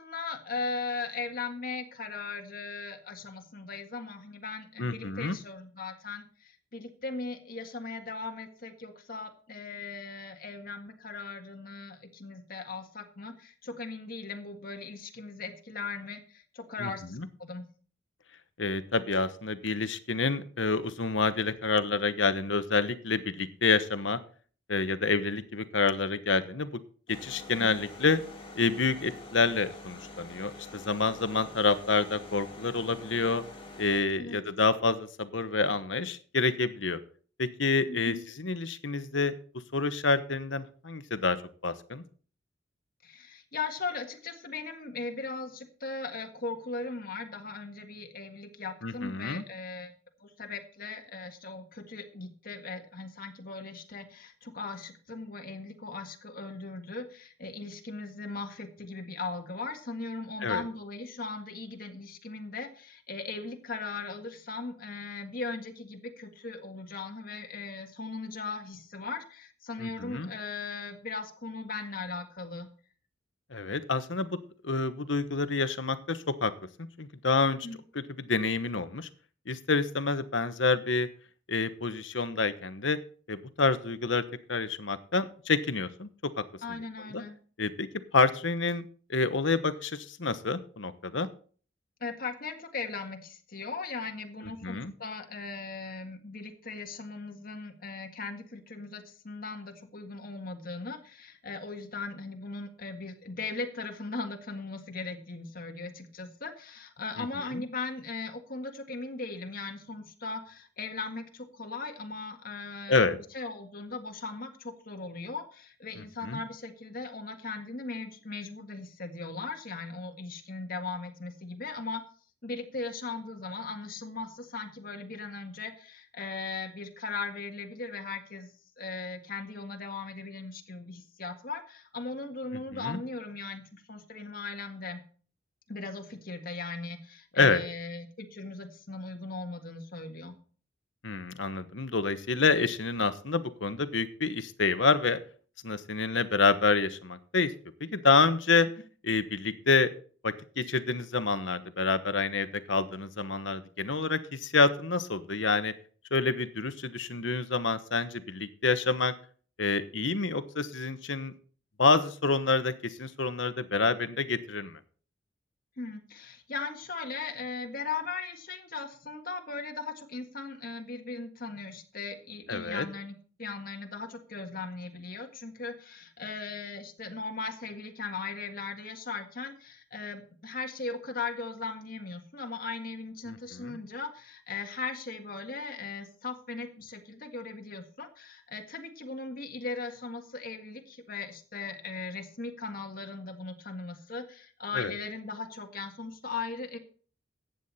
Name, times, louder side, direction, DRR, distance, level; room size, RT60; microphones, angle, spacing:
voice 1, 0.0-17.7 27.6-27.8 34.2-34.4 37.9-38.2 43.0-49.9 50.2-72.7 77.6-77.8 86.6-87.4 92.0-122.0 122.4-135.0 135.7-140.4 165.8-196.8, left 4 dB, 50° left, 4 dB, 1.8 m, -38 dB
voice 2, 4.8-5.4 16.8-17.3 18.6-24.2 24.7-26.7 27.1-28.2 28.6-33.4 33.8-37.0 37.4-39.4 39.7-41.4 41.6-42.0 48.8-49.4 60.4-60.6 69.8-70.3 73.5-74.3 74.6-76.5 77.0-77.7 77.9-79.1 79.5-81.1 81.5-83.0 83.3-86.1 87.1-87.2 87.6-87.9 88.1-88.8 89.1-91.3 94.6-94.9 107.2-107.3 107.5-107.6 112.9-113.2 116.2-116.4 132.7-133.0 137.4-137.6 141.0-145.2 145.6-147.5 147.8-148.7 149.0-149.9 150.2-155.7 156.1-159.1 159.6-161.3 161.8-164.8 172.5-172.9 183.3-183.8 194.7-194.9, left 4 dB, 80° left, 13 dB, 1.1 m, -28 dB
sound 1, 27.1-34.0, left 2 dB, 30° left, 3.3 m, -46 dB
14.5 x 9.3 x 4.2 m, 0.42 s
head